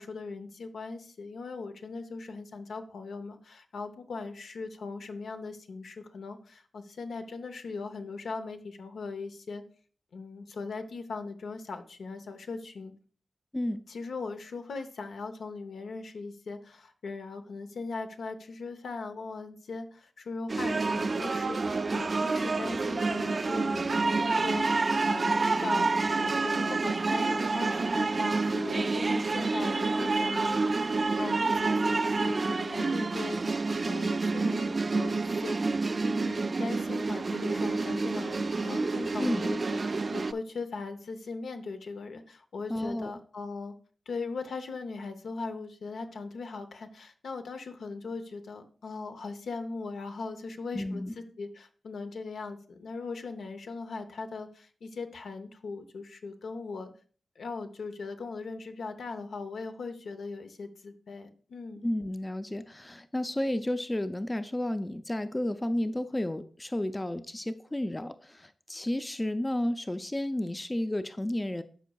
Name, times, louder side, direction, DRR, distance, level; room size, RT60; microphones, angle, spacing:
voice 1, 0.0-9.6 10.1-12.9 13.9-35.6 36.0-43.7 44.1-56.9 57.4-61.8, left 4 dB, 80° left, 6 dB, 0.7 m, -39 dB
sound 1, 20.5-40.3, right 3 dB, 45° right, 0.3 m, -28 dB
voice 2, 42.7-43.1 50.7-51.1 61.8-71.6, left 1 dB, 20° left, 10 dB, 0.4 m, -32 dB
12.0 x 5.0 x 2.3 m, 0.43 s
cardioid pair, 60°, 0 cm